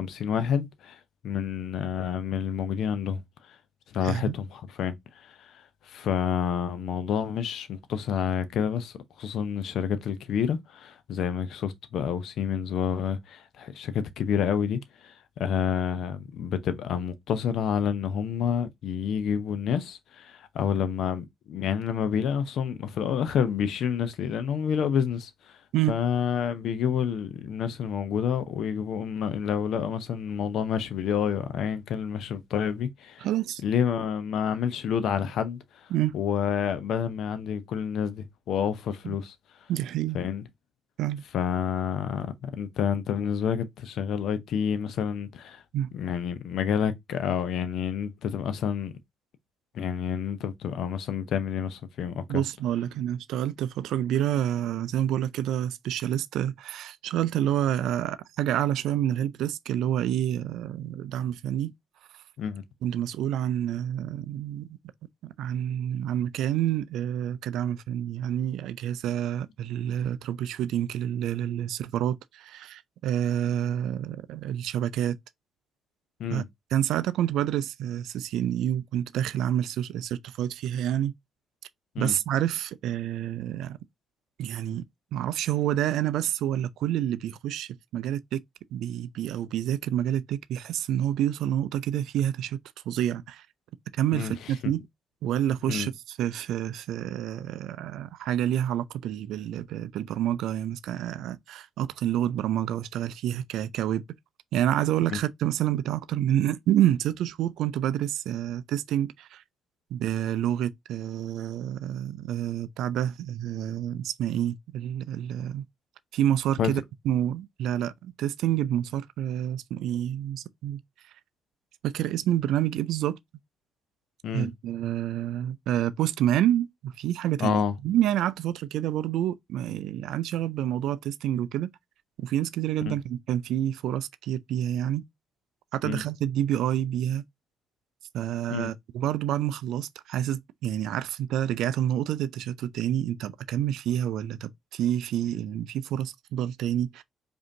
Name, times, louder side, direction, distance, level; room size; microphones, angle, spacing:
voice 1, 0.0-3.2 3.5-3.6 3.9-25.6 25.9-33.3 33.6-35.9 36.1-39.3 40.1-40.4 41.3-45.6 45.9-48.9 49.7-52.4 62.4-62.6 76.2-76.5 81.9-82.2 94.1-94.3 94.6-94.7 95.7-95.9 105.1-105.2 116.6-116.7 124.2-124.5 127.4-127.7 132.9-133.0 135.8-136.0 138.5-138.7, left 8 dB, 65° left, 0.6 m, -29 dB
voice 2, 4.0-4.3 25.7-25.9 33.2-33.6 35.9-36.1 39.0-39.2 39.7-40.2 41.0-41.2 45.7-45.9 52.3-61.7 62.8-64.8 65.2-75.2 76.3-76.4 76.7-81.1 82.0-83.8 84.4-84.9 85.1-88.4 88.7-92.6 92.9-93.4 93.9-94.8 95.2-104.0 104.5-109.4 109.9-115.6 116.1-120.8 121.8-123.2 124.3-131.7 132.2-135.1 135.7-137.2 138.1-147.0, right 11 dB, 70° right, 0.4 m, -28 dB
4.9 x 2.7 x 2.6 m
hypercardioid pair, 40°, 0 cm